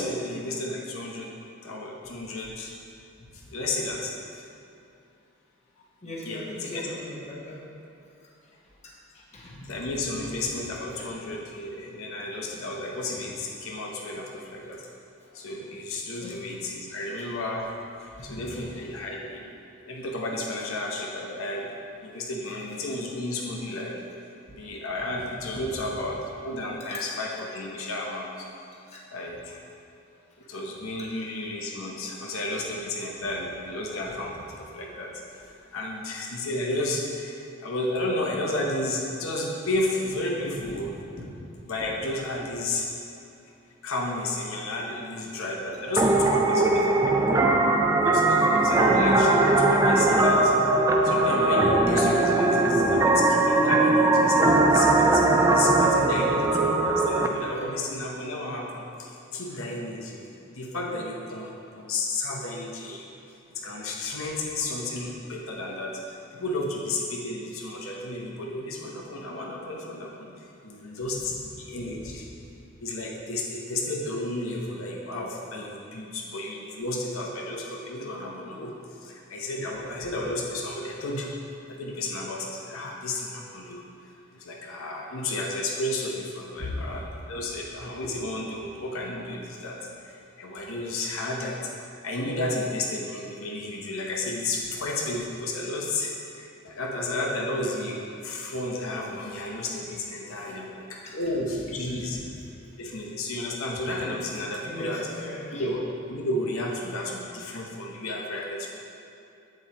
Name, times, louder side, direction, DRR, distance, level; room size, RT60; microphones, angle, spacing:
voice 1, 0.0-1.3 1.6-2.7 3.3-4.4 6.2-6.8 9.7-14.9 15.3-17.7 18.0-19.5 19.8-24.0 24.5-28.5 29.1-29.6 30.5-35.2 35.7-40.9 41.7-42.9 43.8-47.6 48.0-50.5 51.0-60.2 60.5-63.1 63.6-66.0 66.3-70.3 70.6-72.2 72.8-81.3 81.7-83.8 84.3-91.7 92.0-102.2 102.8-105.1 105.5-105.8 106.1-108.7, left 2 dB, 80° left, -2 dB, 0.8 m, -32 dB
voice 2, 6.0-7.6 9.1-10.0 10.3-10.6 11.0-11.1 12.4-12.7 15.3-15.4 16.1-16.4 17.2-17.3 18.2-18.7 22.5-22.6 26.9-27.0 28.9-29.0 35.4-35.5 40.6-40.8 49.1-49.2 55.9-56.3 56.7-56.8 57.5-57.6 71.8-72.0 86.6-86.9 100.5-100.6 101.0-101.2 101.8-102.2 104.6-105.7, left 1 dB, 35° left, -4 dB, 1.1 m, -40 dB
Trap Melody, 46.0-57.3, right 2 dB, 15° right, 0.4 m, -20 dB
7.6 x 7.6 x 3.0 m, 2.6 s
head